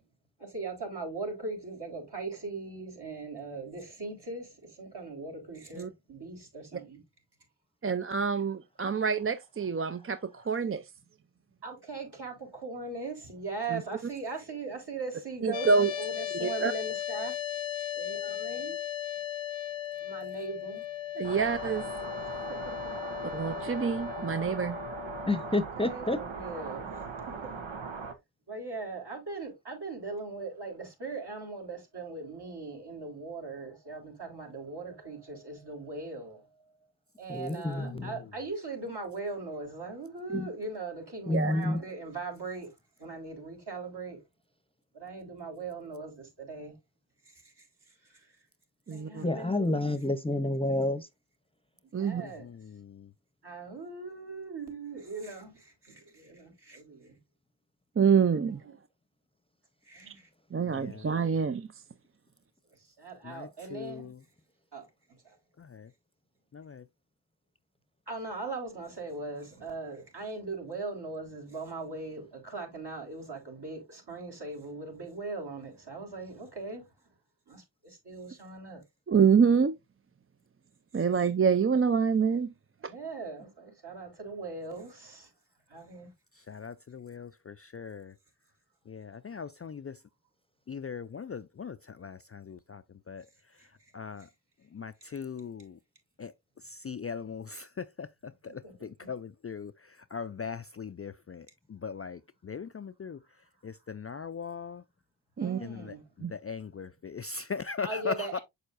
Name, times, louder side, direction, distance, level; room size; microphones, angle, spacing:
voice 1, 0.4-7.0 8.1-8.2 11.6-17.4 17.9-18.8 20.0-20.8 21.3-21.5 21.8-21.9 22.3-23.0 23.3-23.4 25.5-27.6 28.5-36.4 37.2-42.7 43.0-44.2 44.9-46.7 47.2-47.7 48.1-48.3 48.9-49.6 51.9-52.5 53.4-57.2 58.7-58.8 59.9-60.3 63.0-64.1 64.7-64.9 65.2-65.4 68.1-76.8 77.5-78.8 82.8-85.3 85.7-86.1 93.6-93.9 98.5-98.7 99.0-99.1 105.4-106.0 107.8-108.4, right 3 dB, 60° right, 4.0 m, -40 dB
voice 2, 7.8-10.8 13.7-13.8 15.4-15.9 16.4-16.7 21.2-21.8 23.2-24.8 41.3-41.5 48.9-49.2 51.9-52.2 58.0-58.6 60.5-61.7 79.1-79.7 80.9-82.5 82.8-82.9 105.4-105.6 106.2-106.3, right 6 dB, 30° right, 0.5 m, -26 dB
sound 1, 15.5-25.6, left 12 dB, 80° left, 0.6 m, -37 dB
sound 2, 21.2-28.1, right 5 dB, 85° right, 1.0 m, -40 dB
voice 3, 25.3-26.2 37.3-38.2 40.3-40.5 41.3-41.8 49.2-51.1, left 2 dB, 10° left, 0.8 m, -29 dB
voice 4, 37.8-38.3 52.2-53.1 60.6-61.2 63.2-64.2 65.6-65.9 66.5-66.9 86.3-88.2 88.9-90.0 90.7-94.3 94.7-95.8 96.2-103.2 103.6-104.8 105.6-108.4, left 5 dB, 35° left, 0.4 m, -40 dB
7.0 x 6.6 x 2.5 m
cardioid pair, 45°, 45 cm